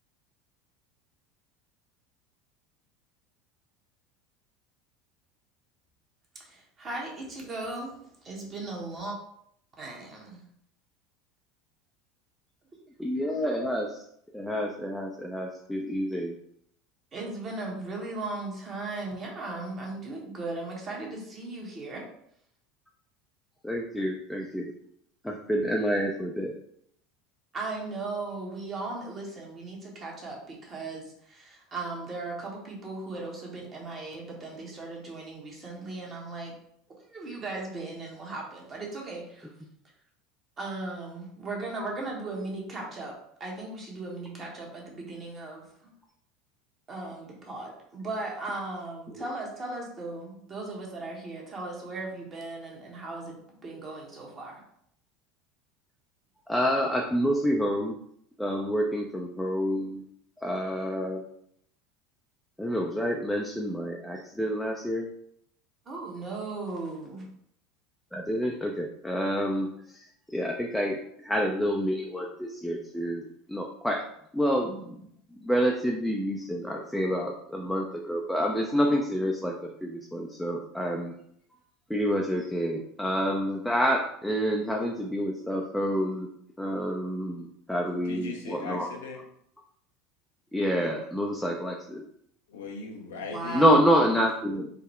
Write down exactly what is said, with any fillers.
Hi, Ichigo. It's been a long time. Yeah, it has. It has. It has. It has. Good evening. It's been a really long time. Yeah, I'm I'm doing good. I'm excited to see you here. Thank you. Thank you. I've been M I A for a bit. I know we all listen, we need to catch up because um there are a couple people who had also been M I A, but then they started joining recently and I'm like, where have you guys been and what happened? But it's okay. Um we're gonna we're gonna do a mini catch up. I think we should do a mini catch up at the beginning of um the pod. But um tell us tell us though, those of us that are here, tell us where have you been and, and how has it been going so far? Uh, I've been mostly home. Um, working from home. Uh, I don't know. Did I mention my accident last year? Oh no. I didn't. Okay. Um, yeah. I think I had a little mini one this year too. Not quite. Well, relatively recent. I'd say about a month ago. But um, it's nothing serious like the previous one. So I'm pretty much okay. Um, that and having to deal with stuff home, um, Did you family, say whatnot. accident? Yeah, motorcycle accident. Were you riding No, not an or accident.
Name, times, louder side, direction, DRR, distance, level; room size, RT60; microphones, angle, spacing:
voice 1, 6.4-9.2 9.8-10.4 17.1-22.0 27.5-36.5 37.0-39.5 40.6-45.9 46.9-54.6 65.9-67.3 93.2-94.1, right 2 dB, 35° right, -1 dB, 1.0 m, -37 dB
voice 2, 13.0-14.0 14.3-16.3 23.6-24.7 25.2-26.5 49.1-49.2 56.5-58.0 58.4-60.0 60.4-61.2 62.6-65.1 68.1-69.7 70.3-70.9 71.2-74.0 74.3-75.0 75.4-81.1 81.9-86.3 86.6-88.9 90.5-92.0 93.5-94.7, equal, 5° left, -1 dB, 0.4 m, -28 dB
voice 3, 88.0-89.2 92.5-93.7, left 4 dB, 75° left, 2 dB, 0.6 m, -39 dB
3.6 x 2.1 x 3.1 m, 0.71 s
figure-of-eight pair, 75°, 0 cm